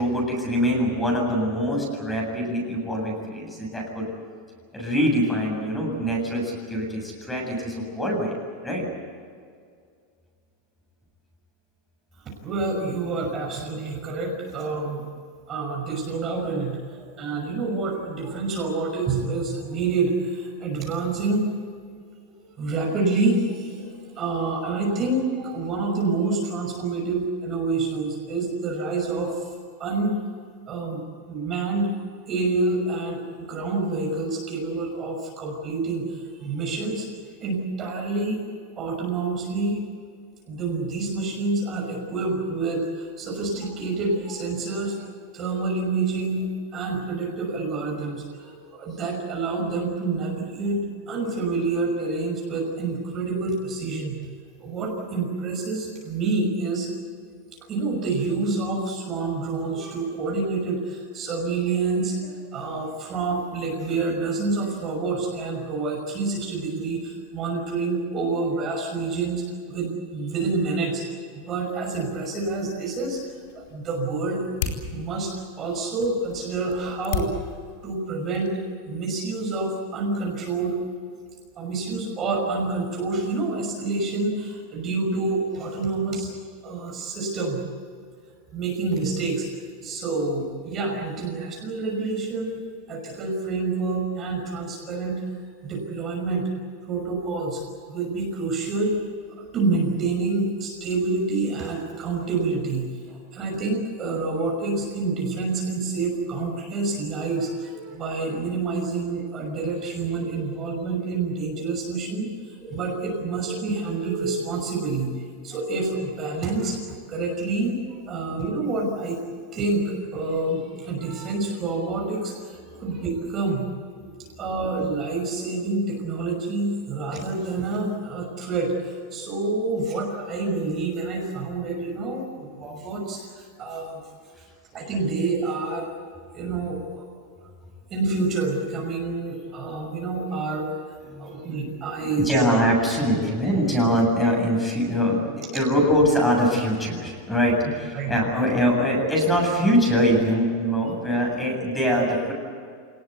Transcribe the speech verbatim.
robotics remain one of the most rapidly evolving fields that could redefine, you know, natural security strategies worldwide, right? Well, you are absolutely correct. Um, uh, there's no doubt in it. And you know what? Defense robotics is needed, advancing rapidly. Uh, and I think one of the most transformative innovations is the rise of unmanned aerial and ground vehicles capable of completing missions entirely autonomously. The, these machines are equipped with sophisticated sensors, thermal imaging, and predictive algorithms that allow them to navigate unfamiliar terrains with incredible precision. What impresses me is, you know, the use of swarm drones to coordinated surveillance uh, from like where dozens of robots can provide three hundred sixty degree monitoring over vast regions with, within minutes. But as impressive as this is, the world must also consider how to prevent misuse of uncontrolled uh, misuse or uncontrolled, you know, escalation due to autonomous uh, system making mistakes. So, yeah, international regulation, ethical framework, and transparent deployment protocols will be crucial to maintaining stability and accountability. And I think uh, robotics in defense can save countless lives by minimizing uh, direct human involvement in dangerous mission, but it must be handled responsibly. So, if balanced correctly, uh, you know what I think um, defense robotics could become a life-saving technology rather than a, a threat. So, what I believe, and I found that you know, robots, uh, I think they are, you know, in future becoming, uh, you know, our uh, eyes. Yeah, absolutely, man. John, uh, in fu- uh, robots are the future, right? Right. Uh, uh, uh, it's not future even. No, uh, eh, they are the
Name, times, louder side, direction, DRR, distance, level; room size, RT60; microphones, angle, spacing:
voice 1, 0.0-4.1 4.7-8.3 8.6-8.9 122.7-122.8 124.0-124.4 132.6-132.7 137.3-137.4 141.1-141.7 142.0-152.3, equal, 5° left, -1 dB, 7.6 m, -23 dB
voice 2, 12.2-15.1 15.5-21.5 22.4-29.5 29.8-30.2 30.7-31.9 32.3-37.1 37.4-38.4 38.8-39.8 40.5-45.1 45.3-54.2 54.6-56.9 57.7-71.0 71.3-73.2 73.5-74.5 74.9-77.3 77.8-78.5 78.9-80.8 81.6-86.3 86.6-87.6 88.5-89.5 89.8-92.6 92.9-95.2 95.6-96.5 96.8-99.0 99.5-112.3 112.6-115.1 115.4-116.8 117.1-119.2 119.5-123.7 124.4-134.0 134.7-135.9 136.3-137.1 137.9-140.7 141.2-142.3 147.9-148.2, right 3 dB, 25° right, -1 dB, 5.9 m, -27 dB
sound 1, 72.4-78.8, left 6 dB, 80° left, 4.7 m, -37 dB
27.0 x 19.5 x 8.4 m, 2.1 s
supercardioid pair, 160°, 0 cm